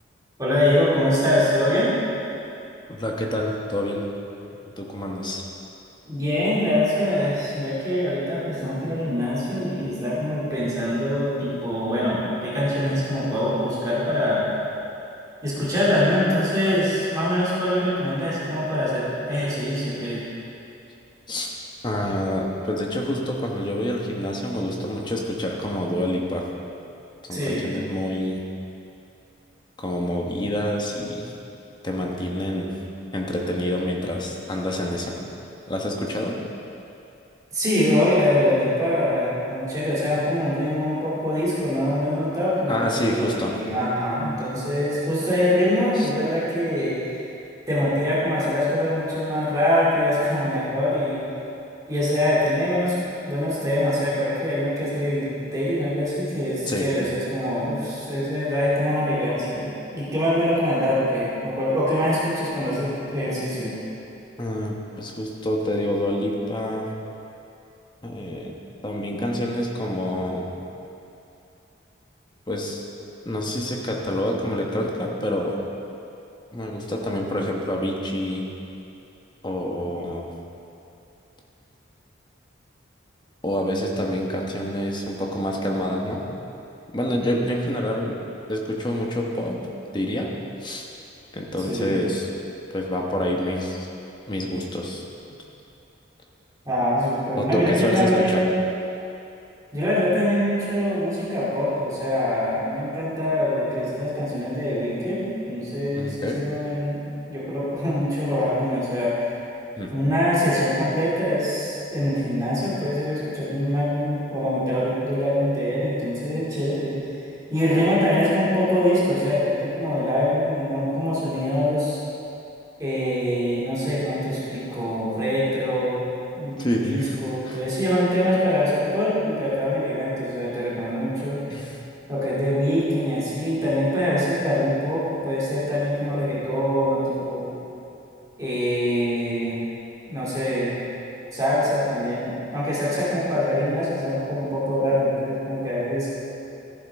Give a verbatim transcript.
Hola Diego, ¿cómo estás? ¿Todo bien? Hola, ¿qué tal? ¿Todo bien? ¿Tú cómo andas? Bien, gracias. Mira que ahorita pues tengo que ir al gimnasio y estaba como pensando tipo, bueno, qué canciones como puedo buscar para escucharlas, ¿no? Entonces, más o menos, ¿cuál me recomiendas así como para hacer ejercicio? Que Ah, pues de hecho justo cuando yo voy al gimnasio me gusta mucho escuchar como Dua Lipa. Son Sí, canciones muy como movidas y te mantienen entretenido mientras andas en eso. ¿Las has escuchado? sí, obvio, la de Dua Lipa, muy chévere, o sea, como un ritmo poco disco, ¿no? ¿No has notado? Como Ah, sí, que, justo. ajá, entonces justo ese ritmo es verdad que te motiva como a hacer las cosas mucho más rápidas, como mejor y, y o sea, tiene buenos, buenos temas, o sea, creo que hay uno que es Levitating, algo así, que es Sí. chévere, o sea, es como, uf, es de verdad hay como una vivencia. ¿Y qué más me recomendar o qué? ¿O, cuál- o qué más escuchas cuando haces ejercicio? Ah, pues justo te digo Dua Lipa. eh, también canciones como, pues, no sé si se cataloga como electrónica, pero me gusta también, por ejemplo, Avicii o, o a veces también canciones un poco más calmadas, ¿no? Bueno, yo, yo en general escucho mucho pop, diría. Sí. Entonces, pues van por ahí mis, mis gustos. Ah, súper. ¿O No, tú qué mira que yo sueles escuchar? también, yo la verdad también mucho música pop, o sea, a mí me encanta lo que es las canciones de The Weeknd, entonces Ok. ese man, yo coloco mucho los álbumes, o sea. Mm. Una sesión completa es en el gimnasio, puede ser escuchando un álbum o a mitad del del álbum de él, entonces es chévere. Y el ritmo también es como un poco disco, o sea, depende como del álbum y son como sonidos, eh, no sé cómo te explico, retro, mm, Sí. disco, entonces sí son temas para fútbol y la verdad muy vibrantes, o sea, te recomiendo mucho lo que es The Weeknd y así, también pues a veces varía un poco, puede ser también como reggaetón o tipo eh, no sé, salsa también. Aunque salsa como para hacer gimnasio suena como un poco raro, ¿no crees? Como que a veces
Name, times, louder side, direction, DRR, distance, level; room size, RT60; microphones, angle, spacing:
voice 1, 0.4-1.9 6.1-14.4 15.4-20.3 27.3-27.6 37.5-46.9 47.7-51.2 51.9-52.9 53.3-63.8 91.7-92.0 96.6-98.5 99.7-107.0 107.3-109.3 109.9-116.9 117.5-122.0 122.8-126.0 126.3-131.4 132.1-137.5 138.4-139.6 140.1-140.7 141.3-146.1, left 1 dB, 20° right, -9 dB, 2.5 m, -24 dB
voice 2, 2.9-4.0 4.8-5.4 21.3-21.5 21.8-26.4 27.3-28.4 29.8-31.3 31.8-32.7 33.1-35.2 35.7-36.3 42.7-43.5 45.9-46.1 56.7-56.9 64.4-66.9 68.0-68.5 68.8-70.5 72.5-72.8 73.2-75.6 76.5-78.4 79.4-80.3 83.4-86.3 86.9-88.2 88.5-89.6 89.9-90.3 90.6-90.8 91.3-92.3 92.7-93.9 94.3-95.0 97.4-98.4 106.0-106.4 109.8-109.9 126.6-127.2 127.4-127.6 131.5-131.8, left 1 dB, 25° left, -1 dB, 1.1 m, -27 dB
13.5 x 11.0 x 3.6 m, 2.8 s
head